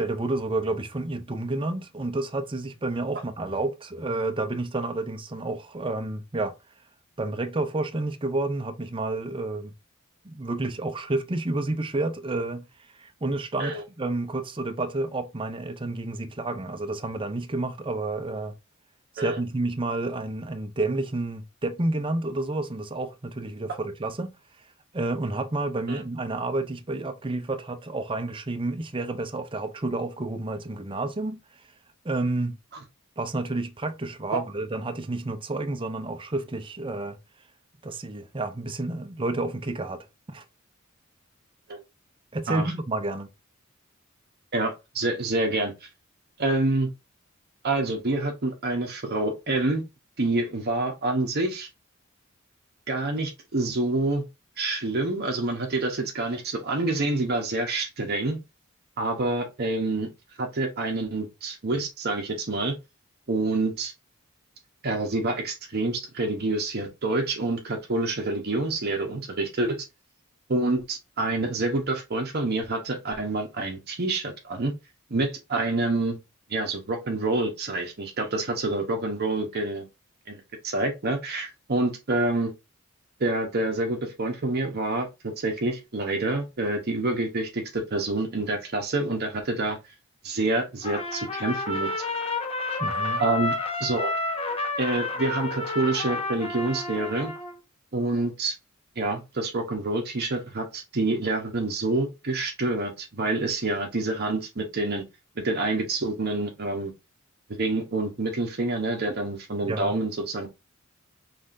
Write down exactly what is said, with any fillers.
Der wurde sogar, glaube ich, von ihr dumm genannt und das hat sie sich bei mir auch mal erlaubt. Äh, da bin ich dann allerdings dann auch ähm, ja, beim Rektor vorständig geworden, habe mich mal äh, wirklich auch schriftlich über sie beschwert. Äh, und es stand ähm, kurz zur Debatte, ob meine Eltern gegen sie klagen. Also das haben wir dann nicht gemacht, aber äh, sie hat mich nämlich mal einen, einen dämlichen Deppen genannt oder sowas und das auch natürlich wieder vor der Klasse. Äh, und hat mal bei mir in einer Arbeit, die ich bei ihr abgeliefert hat, auch reingeschrieben, ich wäre besser auf der Hauptschule aufgehoben als im Gymnasium. Ähm, was natürlich praktisch war, weil dann hatte ich nicht nur Zeugen, sondern auch schriftlich, äh, dass sie ja ein bisschen äh, Leute auf dem Kicker hat. Erzähl du Ah, doch mal gerne. ja, sehr, sehr gern. Ähm, also, wir hatten eine Frau M, die war an sich gar nicht so schlimm. Also man hat ihr das jetzt gar nicht so angesehen. Sie war sehr streng, aber ähm, hatte einen Twist, sage ich jetzt mal. Und äh, sie war extremst religiös. Sie hat Deutsch und katholische Religionslehre unterrichtet. Und ein sehr guter Freund von mir hatte einmal ein T-Shirt an mit einem, ja, so Rock'n'Roll-Zeichen. Ich glaube, das hat sogar Rock'n'Roll ge ge gezeigt, ne? Und ähm, der, der sehr gute Freund von mir war tatsächlich leider äh, die übergewichtigste Person in der Klasse und er hatte da sehr, sehr zu kämpfen mit. Mhm. Ähm, so, äh, wir haben katholische Religionslehre und ja, das Rock'n'Roll-T-Shirt hat die Lehrerin so gestört, weil es ja diese Hand mit den, mit den eingezogenen ähm, Ring und Mittelfinger, ne, der dann von den Ja, Daumen sozusagen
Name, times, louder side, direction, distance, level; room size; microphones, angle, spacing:
voice 1, 0.0-6.5 7.2-9.7 10.2-12.7 12.9-18.5 19.1-24.4 24.9-31.4 32.0-32.6 33.2-37.2 37.8-40.4 42.3-43.3 92.8-93.2 109.7-109.9, right 2 dB, 25° right, 0.6 m, -30 dB
voice 2, 44.5-45.9 46.4-46.9 47.6-49.8 50.2-51.7 52.9-54.2 54.6-58.4 59.0-60.1 60.4-62.7 63.3-63.9 64.8-69.8 70.5-74.7 75.1-76.2 76.5-79.9 80.3-80.4 80.6-82.5 83.2-89.8 90.2-91.9 93.2-93.5 93.8-94.1 94.8-97.3 97.9-98.6 99.0-105.0 105.4-106.9 107.6-110.5, right 2 dB, 50° right, 0.9 m, -27 dB
Trumpet, 90.8-97.6, left 2 dB, 25° left, 0.9 m, -30 dB
5.5 x 3.2 x 2.6 m
head